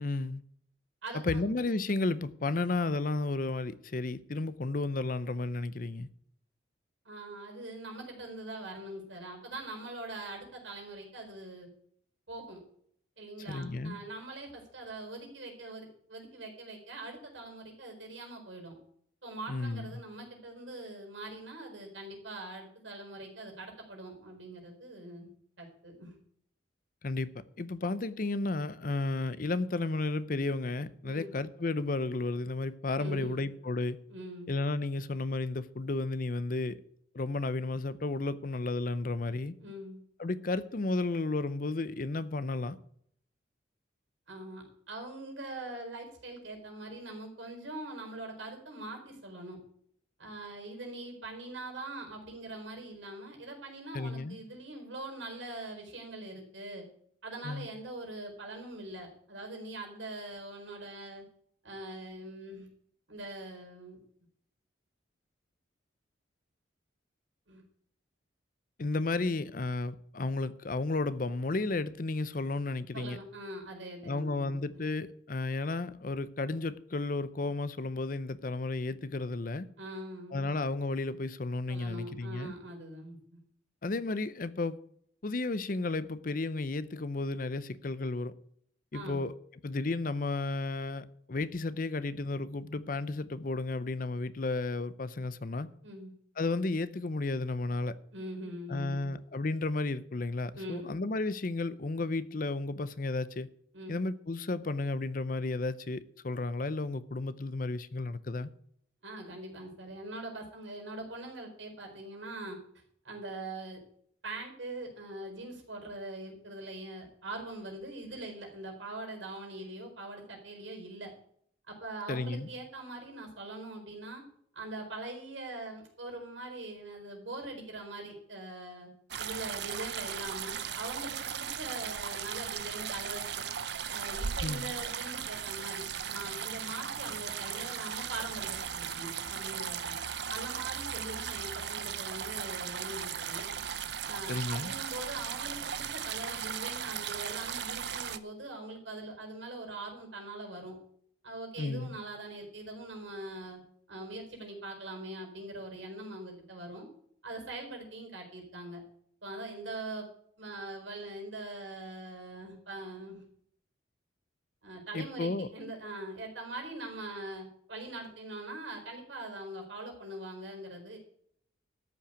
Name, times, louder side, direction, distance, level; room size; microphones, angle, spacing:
voice 1, 0.0-0.4 1.1-6.1 13.5-14.0 19.5-20.0 27.0-27.3 27.6-34.0 34.5-36.8 37.1-39.6 40.2-42.8 53.9-54.4 57.4-57.7 68.8-73.2 74.1-79.7 80.3-82.5 83.8-84.8 85.2-88.3 88.9-89.3 89.6-95.7 96.4-97.9 98.7-103.5 103.9-108.5 122.1-122.5 134.4-134.7 144.3-144.7 151.6-152.0 164.9-165.5, left 2 dB, 45° left, 0.6 m, -33 dB
voice 2, 1.0-1.4 1.7-1.8 7.0-11.7 12.3-12.6 13.2-18.7 19.2-25.3 25.6-26.2 31.0-31.3 33.0-33.5 34.1-34.5 39.6-40.0 44.3-49.6 50.2-56.8 57.2-61.2 61.6-62.7 63.1-64.0 67.5-67.6 72.9-74.8 79.8-80.5 81.7-83.2 88.9-89.3 95.8-96.1 98.1-99.1 100.5-100.9 103.7-104.0 109.0-112.6 113.0-113.8 114.2-121.1 121.7-124.2 124.5-128.9 129.2-133.4 133.9-139.9 140.3-143.5 144.0-150.8 151.2-153.6 153.9-156.9 157.2-158.8 159.2-160.1 160.4-163.2 164.6-171.0, right 2 dB, 75° right, 4.5 m, -42 dB
sound 1, 129.1-148.2, right 8 dB, 55° right, 0.6 m, -37 dB
13.5 x 5.7 x 8.8 m
head